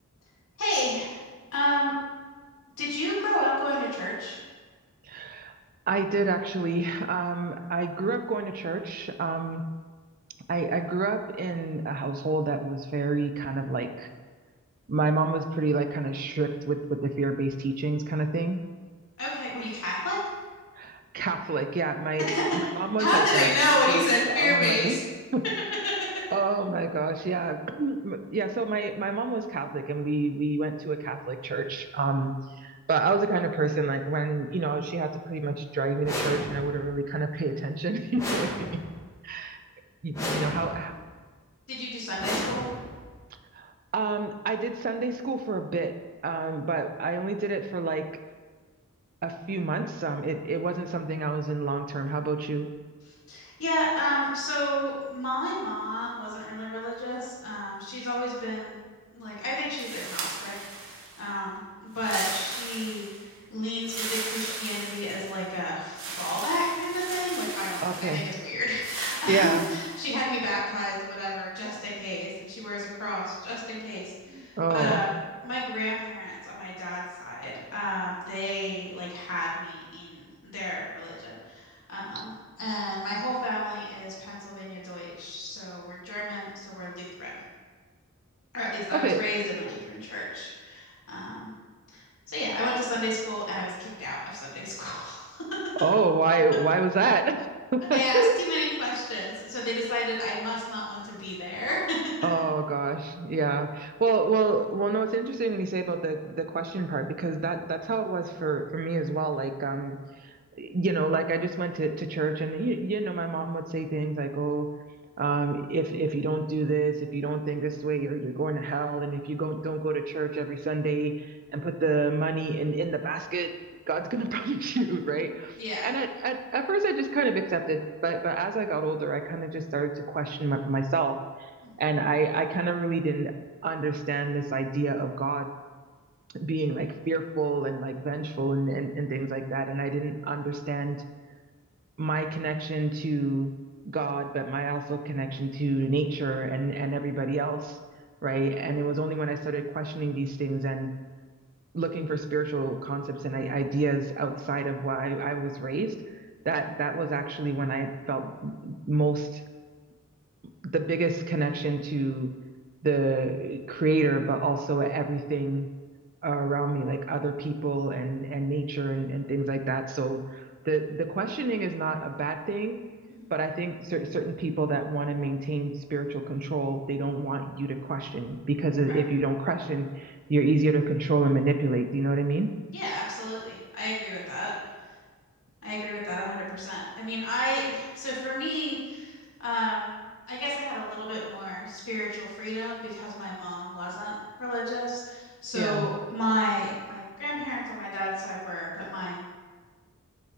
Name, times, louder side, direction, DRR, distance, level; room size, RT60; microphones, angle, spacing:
voice 1, 0.6-1.2 1.5-1.9 2.8-4.4 19.2-20.2 22.2-22.6 23.0-25.0 40.2-40.7 41.7-42.7 53.3-58.8 59.1-75.1 75.4-87.3 88.5-91.5 91.9-95.4 97.9-102.1 125.6-125.9 131.6-131.8 173.1-173.3 178.9-179.0 182.7-184.5 185.6-190.0 190.3-199.2, left 1 dB, 80° left, -5 dB, 2.1 m, -31 dB
voice 2, 5.1-5.5 5.9-9.6 10.5-14.1 14.9-18.6 20.8-25.0 25.3-25.4 26.3-38.8 39.2-39.6 40.0-40.9 43.5-46.0 46.2-48.1 49.2-52.7 67.8-68.2 69.3-69.6 74.3-75.0 82.2-82.3 88.9-89.3 95.8-97.5 97.7-98.3 102.2-110.0 110.2-114.7 115.2-123.5 123.9-125.6 125.8-131.5 131.8-133.3 133.6-135.5 136.3-141.0 142.0-143.5 143.9-147.8 148.2-150.9 151.7-156.0 156.4-159.4 160.6-162.3 162.8-165.7 166.2-172.8 173.3-182.5 195.5-195.9, right 3 dB, 40° right, 9 dB, 0.5 m, -28 dB
sound 1, 36.0-36.9 38.2-39.1 40.1-41.0 42.2-43.1, left 1 dB, 15° left, 1.2 m, -33 dB
sound 2, 59.8-61.3 61.9-63.3 63.8-65.5 66.0-68.3 68.8-70.0, right 4 dB, 60° right, 1.1 m, -37 dB
6.5 x 5.5 x 4.4 m, 1.4 s
head